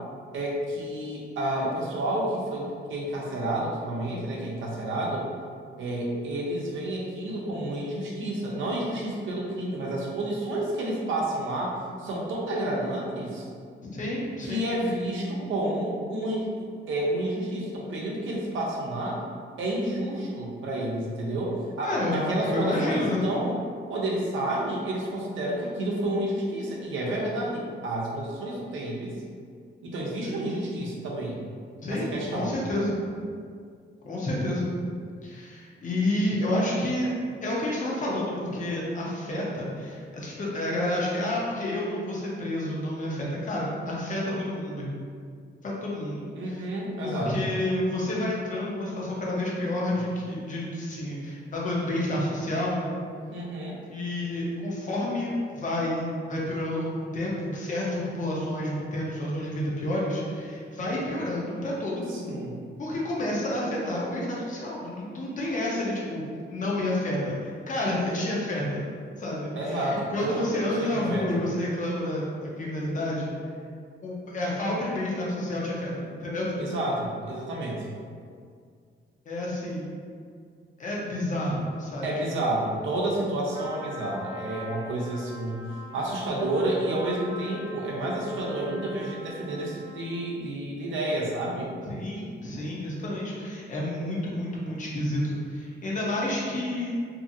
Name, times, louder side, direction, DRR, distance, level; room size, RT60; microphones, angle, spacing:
voice 1, 0.3-5.3 5.8-13.5 14.4-19.2 19.6-23.6 23.9-29.2 29.8-31.4 31.9-32.6 46.3-47.5 53.3-53.8 62.1-62.6 69.5-70.4 70.8-71.4 76.6-78.0 82.0-85.6 85.9-91.7, right 1 dB, 85° right, -3 dB, 0.6 m, -30 dB
voice 2, 13.9-14.6 21.8-23.2 30.2-30.4 31.8-33.0 34.0-34.7 35.2-37.1 37.4-45.0 45.6-46.7 47.0-53.0 53.9-62.4 62.8-66.2 66.5-68.8 69.2-73.3 74.0-76.6 79.3-79.9 80.8-82.4 91.8-96.9, left 1 dB, 40° left, -4 dB, 0.7 m, -30 dB
Trumpet, 83.5-90.2, right 1 dB, 25° right, 0.5 m, -43 dB
2.6 x 2.5 x 2.6 m, 2.1 s
cardioid pair, 115°, 20 cm